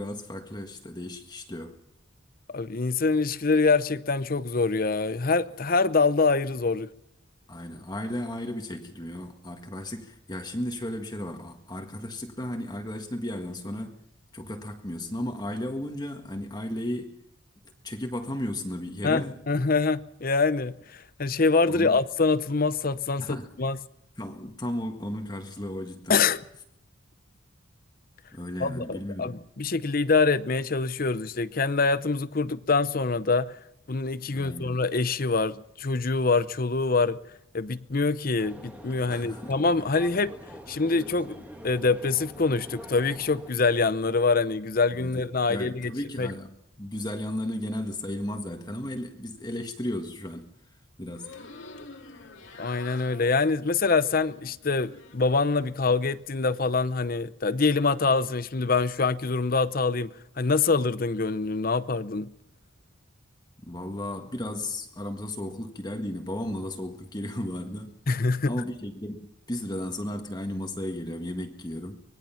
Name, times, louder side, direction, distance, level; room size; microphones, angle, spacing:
voice 1, 0.0-1.8 7.5-14.0 14.3-17.2 17.8-19.4 21.7-22.0 23.2-23.5 24.2-26.2 28.3-29.4 34.3-34.8 39.1-39.6 45.0-50.5 51.0-51.3 63.6-67.9 68.4-72.0, left 1 dB, 20° left, 1.6 m, -34 dB
voice 2, 2.5-6.9 19.0-23.8 26.1-26.4 28.6-33.5 33.9-37.2 37.5-40.3 40.7-45.9 46.2-46.3 52.6-62.3 68.1-68.5, left 4 dB, 45° left, 0.8 m, -25 dB
sound 1, 38.4-43.5, equal, 10° right, 2.2 m, -45 dB
sound 2, 51.1-55.5 55.9-56.6, left 3 dB, 65° left, 2.5 m, -48 dB
25.0 x 20.5 x 5.8 m
head